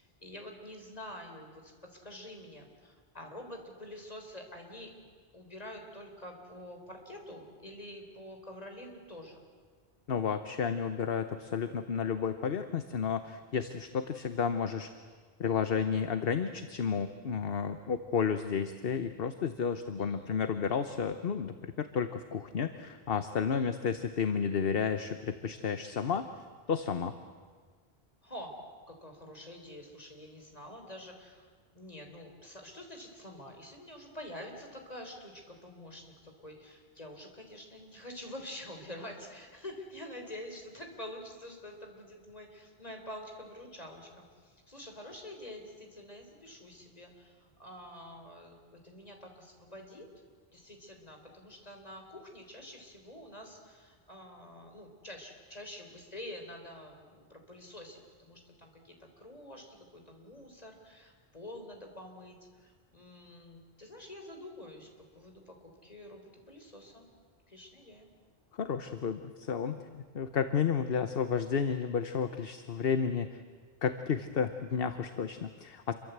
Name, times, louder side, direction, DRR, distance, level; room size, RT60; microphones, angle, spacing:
voice 1, 0.0-4.9 5.3-9.4 20.0-20.6 23.5-23.8 28.2-28.5 28.9-50.1 50.5-65.6 65.8-67.1 67.5-68.1, left 1 dB, 40° left, 3 dB, 3.9 m, -47 dB
voice 2, 10.1-14.9 15.4-26.3 26.7-27.1 68.5-73.4 73.8-75.9, left 6 dB, 65° left, 9 dB, 1.2 m, -32 dB
27.5 x 23.5 x 8.1 m, 1.5 s
omnidirectional pair, 1.0 m